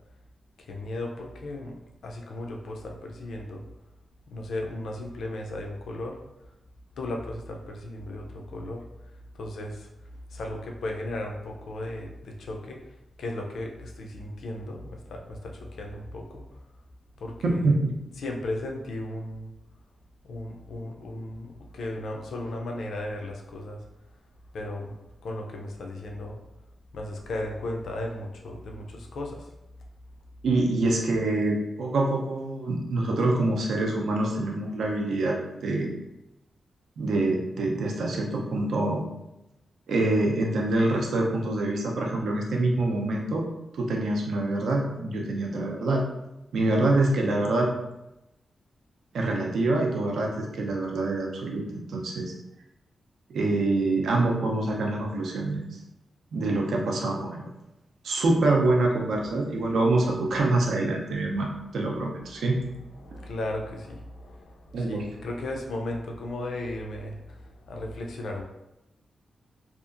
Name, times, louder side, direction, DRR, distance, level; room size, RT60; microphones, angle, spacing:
voice 1, 0.6-1.8 2.0-3.6 4.3-6.2 7.0-8.9 9.3-9.9 10.3-12.9 13.2-16.4 17.2-17.7 18.2-19.5 20.3-23.8 24.5-26.4 26.9-29.5 62.3-62.6 62.9-68.4, left 1 dB, 75° left, 1 dB, 0.4 m, -36 dB
voice 2, 17.4-17.9 30.4-35.9 37.0-39.0 39.9-43.5 43.7-46.0 46.5-47.7 49.1-51.6 51.9-52.3 53.3-55.7 56.3-57.5 58.0-62.6 64.7-65.1, right 2 dB, 80° right, 0 dB, 0.5 m, -25 dB
2.7 x 2.4 x 2.5 m, 0.91 s
wide cardioid pair, 175°, 0 cm